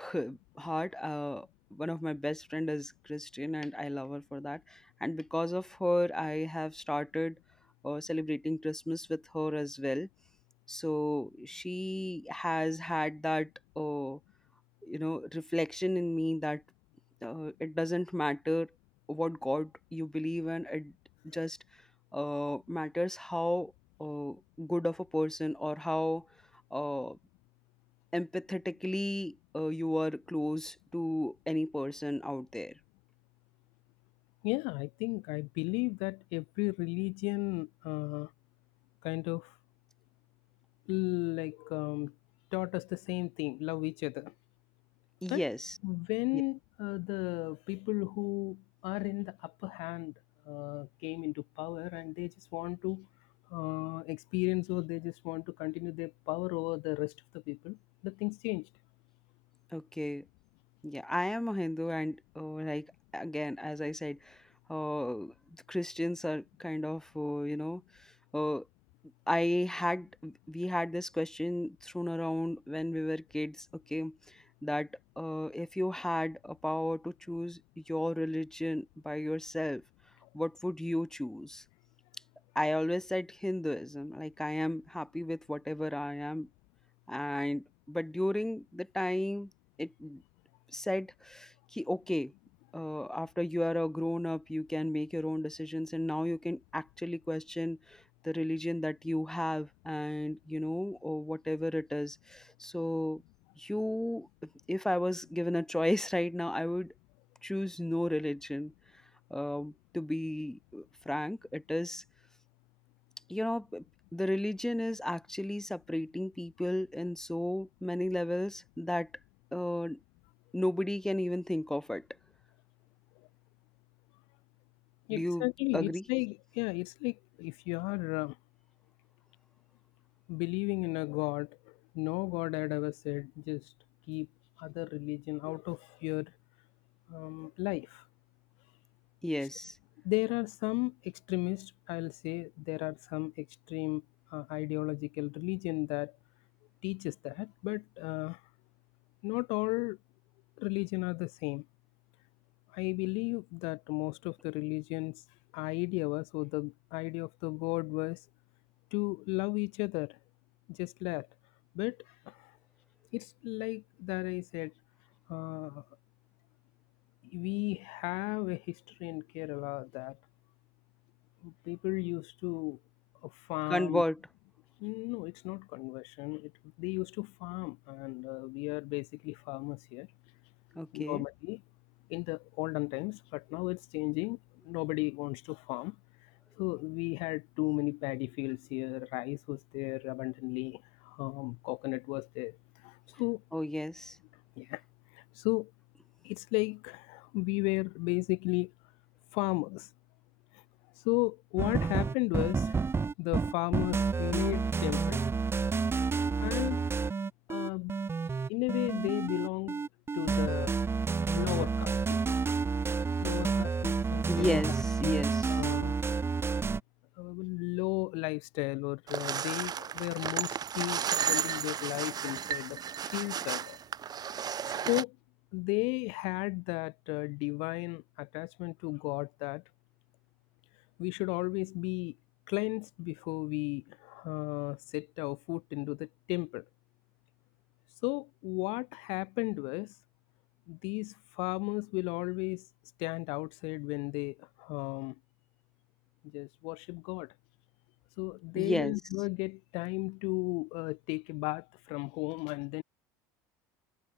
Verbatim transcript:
heart. Uh, one of my best friend is Christian, and I love her for that. And because of her, I have started uh, celebrating Christmas with her as well. So she has had that uh, you know reflection in me that uh, it doesn't matter what god you believe in. It just uh, matters how uh, good of a person, or how uh, empathetically uh, you are close to any person out there. Yeah, I think I believe that every religion uh, kind of like um, taught us the same thing: love each other. But Yes. Yeah. when uh, the people who are in the upper hand uh, came into power and they just want to uh, experience, or they just want to continue their power over the rest of the people, the things changed. Okay. Yeah, I am a Hindu, and uh, like again, as I said, uh, the Christians are kind of uh, you know uh, I had we had this question thrown around when we were kids, okay, that uh, if you had a power to choose your religion by yourself, what would you choose? I always said Hinduism. Like, I am happy with whatever I am, and but during the time it said ki, okay, uh, after you are a grown up, you can make your own decisions, and now you can actually question the religion that you have, and you know or whatever it is. So you if I was given a choice right now, I would choose no religion. Um, to be frank, it is, you know the religion is actually separating people in so many levels that uh, nobody can even think of it. Do you Exactly. It's agree? like, yeah, it's like if you are uh, believing in a god, no god had ever said just keep other religion out of your um, life. So Yes. there are some extremists, I'll say there are some extreme uh, ideological religion that teaches that, but uh, not all religion are the same. I believe that most of the religions idea was, or the idea of the God was to love each other, just that. But it's like that I said, uh, we have a history in Kerala that people used to uh, farm. Convert. No, it's not conversion. It, they used to farm, and uh, we are basically farmers here Okay. normally in the olden times, but now it's changing. Nobody wants to farm. So we had too many paddy fields here. Rice was there abundantly. Um, coconut was there. So Oh yes. yeah. So it's like we were basically farmers. So what happened was the farmers made temple, and uh, in a way they belong to the lower caste. Lower caste is something Yes, yes. uh, uh, low lifestyle, or uh, they were mostly spending their life inside the fields rather. So they had that uh, divine attachment to God that we should always be cleansed before we uh, set our foot into the temple. So, what happened was these farmers will always stand outside when they um, just worship God. So, they will Yes. never get time to uh, take a bath from home and then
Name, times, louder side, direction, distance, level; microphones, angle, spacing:
voice 1, 0.0-7.4 7.8-10.1 10.7-13.5 13.8-14.2 14.8-16.6 17.2-18.7 19.1-20.9 21.2-21.6 22.1-23.7 24.0-26.3 26.7-27.2 28.1-32.7 45.2-45.8 46.3-46.4 59.7-60.2 60.8-64.4 64.7-65.3 65.7-68.7 69.3-74.9 75.2-79.8 80.3-81.6 82.5-86.5 87.1-89.5 89.8-90.2 90.7-92.3 92.7-103.2 103.6-106.9 107.4-108.7 109.3-112.0 113.3-113.8 114.1-119.1 119.5-120.0 120.5-122.1 125.1-125.5 125.7-126.0 139.2-139.8 173.7-174.2 180.8-181.2 193.5-194.2 214.3-215.5 248.5-248.9, left 1 dB, 5° left, 6.1 m, -34 dB
voice 2, 34.4-38.3 39.0-39.5 40.9-42.1 42.5-44.3 45.3-45.4 45.8-50.1 50.5-53.1 53.5-57.8 58.0-58.7 125.1-128.4 130.3-131.5 131.9-133.7 134.1-134.3 134.6-136.3 137.1-138.0 140.0-144.0 144.3-146.1 146.8-148.4 149.2-150.0 150.6-151.6 152.7-155.2 155.5-158.2 158.9-160.2 160.7-161.3 161.7-162.5 163.1-164.7 165.3-165.8 167.3-170.2 171.4-172.8 173.2-174.0 174.8-176.5 176.8-180.1 180.9-181.6 182.1-184.4 184.6-185.9 186.6-192.6 192.8-193.4 194.6-194.8 195.1-195.7 196.2-198.7 199.3-199.9 200.5-200.6 201.0-202.8 203.2-205.2 206.4-206.8 207.5-207.9 208.5-209.8 210.1-210.7 211.3-212.2 213.2-214.6 215.0-215.2 215.5-216.0 217.2-223.8 224.6-225.1 225.5-229.6 231.0-232.1 232.5-236.6 238.0-239.9 240.7-242.6 243.0-245.1 246.3-247.3 248.2-252.8, left 29 dB, 70° left, 1.3 m, -35 dB
sound 1, 201.6-216.8, right 5 dB, 25° right, 1.4 m, -30 dB
sound 2, 219.1-225.0, right 8 dB, 40° right, 4.5 m, -33 dB
hypercardioid pair, 80°, 10 cm